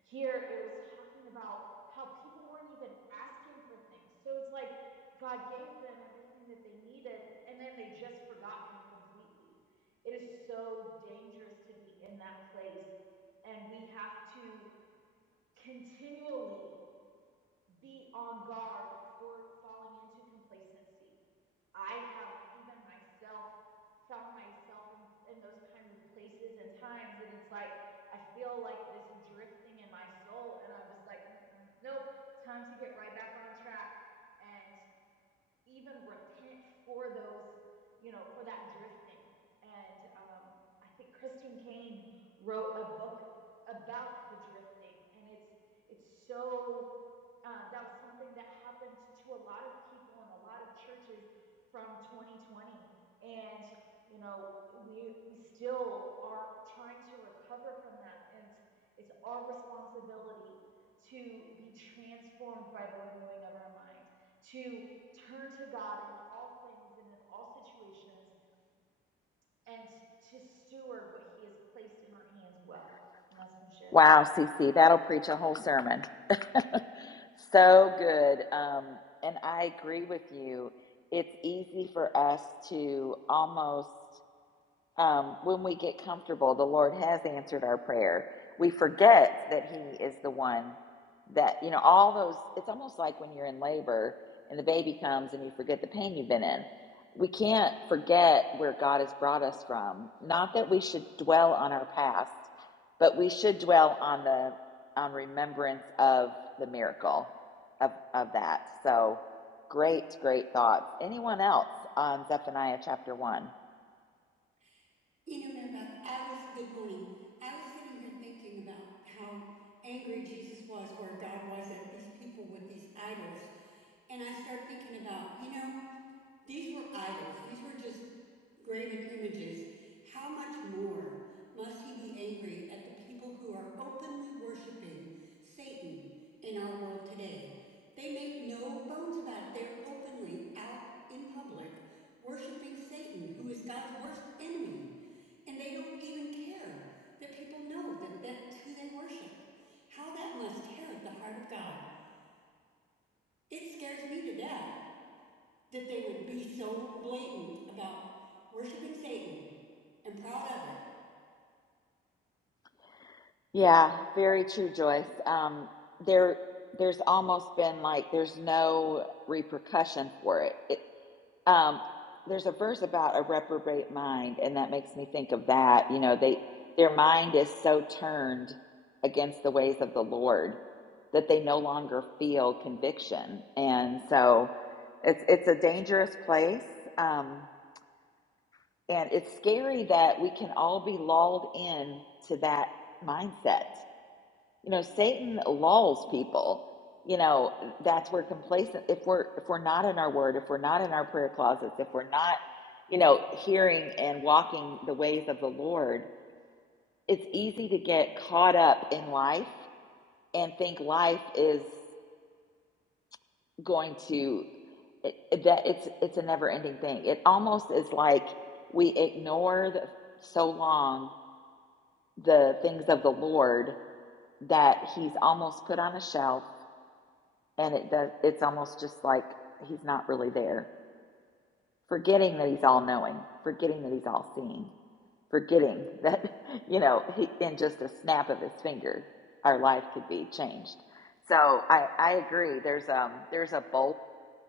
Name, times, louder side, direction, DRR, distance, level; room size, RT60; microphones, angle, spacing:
voice 1, 0.1-1.6 1.9-4.7 5.2-9.5 10.0-12.8 13.4-14.7 15.6-16.8 17.7-21.2 21.7-23.4 24.1-27.7 28.1-32.0 32.4-33.9 34.4-34.7 35.7-37.4 38.0-39.3 39.6-40.5 40.8-42.0 42.4-43.1 43.7-45.4 45.9-46.8 47.4-51.2 51.7-52.9 53.2-53.7 54.1-58.5 59.0-60.6 61.0-64.0 64.4-64.8 65.1-68.3 69.7-72.9 73.3-74.0, right 4 dB, 75° right, 0 dB, 2.2 m, -47 dB
voice 2, 73.9-77.3 77.5-80.7 81.1-83.8 85.0-88.2 88.6-90.7 91.3-92.4 92.7-94.1 94.5-96.6 97.2-102.3 103.0-104.5 105.0-106.3 106.6-107.3 107.8-109.2 109.7-111.7 112.0-113.5 163.5-165.7 166.0-166.4 166.8-170.8 171.5-171.8 172.3-176.4 176.8-178.6 179.0-180.6 181.1-184.5 185.0-186.6 187.0-187.4 188.9-192.0 192.3-192.7 193.0-193.7 194.6-196.6 197.1-202.4 202.9-206.1 207.1-209.5 210.3-211.7 213.7-214.4 215.0-218.3 218.7-219.9 220.2-221.1 222.2-223.7 224.4-226.4 227.6-229.2 229.6-230.6 231.9-234.7 235.3-239.0 239.4-243.9, left 4 dB, 20° left, 16 dB, 0.4 m, -28 dB
voice 3, 115.3-117.0 117.4-119.4 119.8-125.8 126.4-128.0 128.6-131.2 131.5-136.0 136.4-137.5 138.0-140.8 141.1-151.9 153.5-154.7 155.7-158.0 158.5-159.5 160.0-160.8, right 2 dB, 35° right, -3 dB, 3.4 m, -44 dB
16.5 x 6.0 x 7.2 m, 2.1 s
cardioid pair, 90°, 20 cm